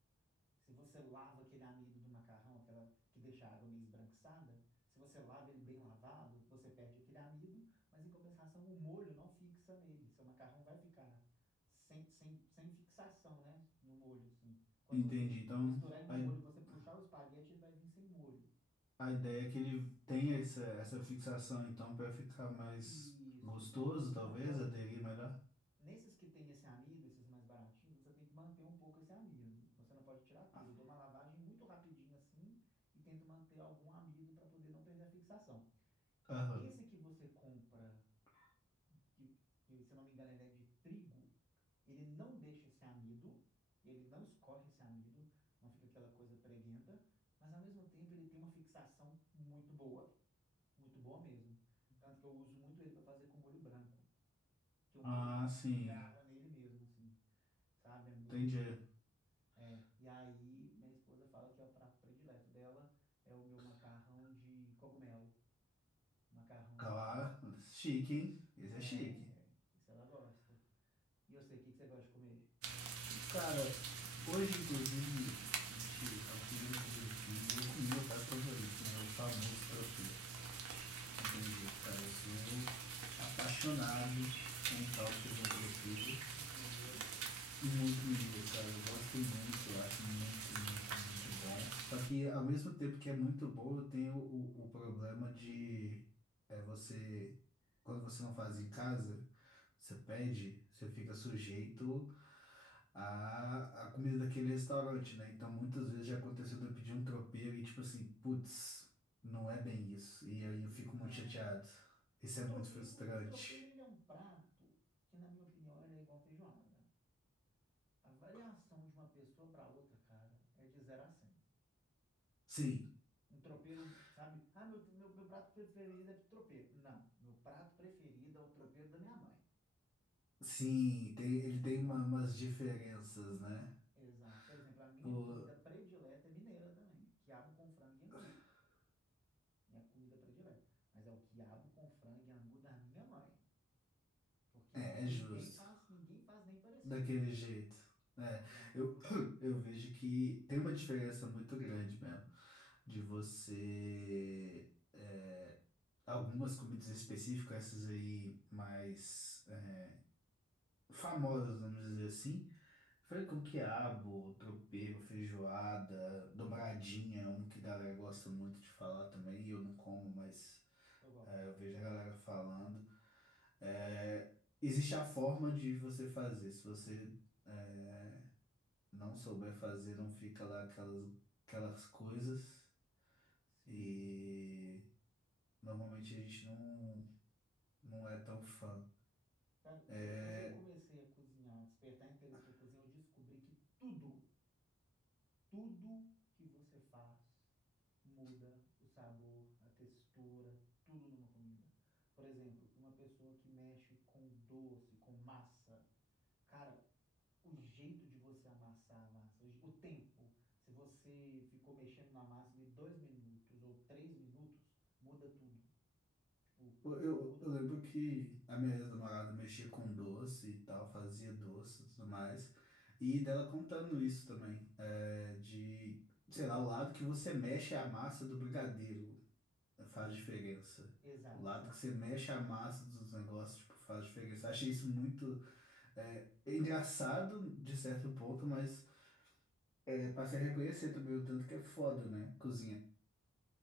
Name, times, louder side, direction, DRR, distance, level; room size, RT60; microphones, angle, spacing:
voice 1, 0.6-4.6 4.9-11.2 11.7-14.6 14.9-15.3 15.6-18.5 22.8-24.8 25.8-32.6 32.9-35.6 36.5-38.0 38.9-39.3 39.7-41.3 41.8-43.4 43.8-45.2 45.6-47.1 47.4-50.1 50.8-51.6 52.0-54.1 54.9-57.2 57.8-58.5 59.6-62.9 63.2-65.3 66.3-67.1 68.7-70.6 71.3-72.5 86.3-87.1 110.7-111.5 112.3-114.7 115.1-116.9 118.0-121.4 123.3-129.4 131.3-132.0 133.9-138.4 139.7-140.6 140.9-143.4 144.5-147.2 148.4-149.0 171.0-171.4 183.5-184.3 189.6-194.2 195.5-196.1 196.4-197.2 198.0-200.6 200.9-205.8 206.5-206.8 207.4-210.3 210.6-214.6 215.0-215.7 216.6-216.8 217.1-217.8 231.0-232.2, right 1 dB, 10° right, -6 dB, 1.4 m, -59 dB
voice 2, 14.9-15.8 16.1-16.3 19.0-23.1 23.4-25.4 36.3-36.6 38.3-38.5 55.0-56.0 58.3-58.8 66.8-69.1 73.3-73.8 74.3-75.4 75.7-80.2 80.6-82.7 83.2-84.4 84.7-86.3 86.6-86.8 87.6-96.0 96.5-97.3 97.8-108.8 109.2-111.9 112.2-113.6 122.5-122.9 130.4-133.7 134.3-134.6 135.0-135.5 138.1-138.3 144.7-145.5 146.8-147.9 148.2-154.6 154.9-155.6 156.1-159.9 160.9-174.3 174.6-177.1 177.5-178.3 178.9-181.1 181.5-182.6 183.7-184.8 185.6-187.1 187.8-188.8 189.9-190.5 216.8-226.0 226.3-229.2 229.8-230.9 231.3-239.3 239.9-242.7, left 1 dB, 15° left, -6 dB, 0.4 m, -45 dB
sound 1, 72.6-92.1, right 6 dB, 85° right, 0.4 m, -46 dB
3.0 x 2.3 x 2.3 m, 0.42 s
head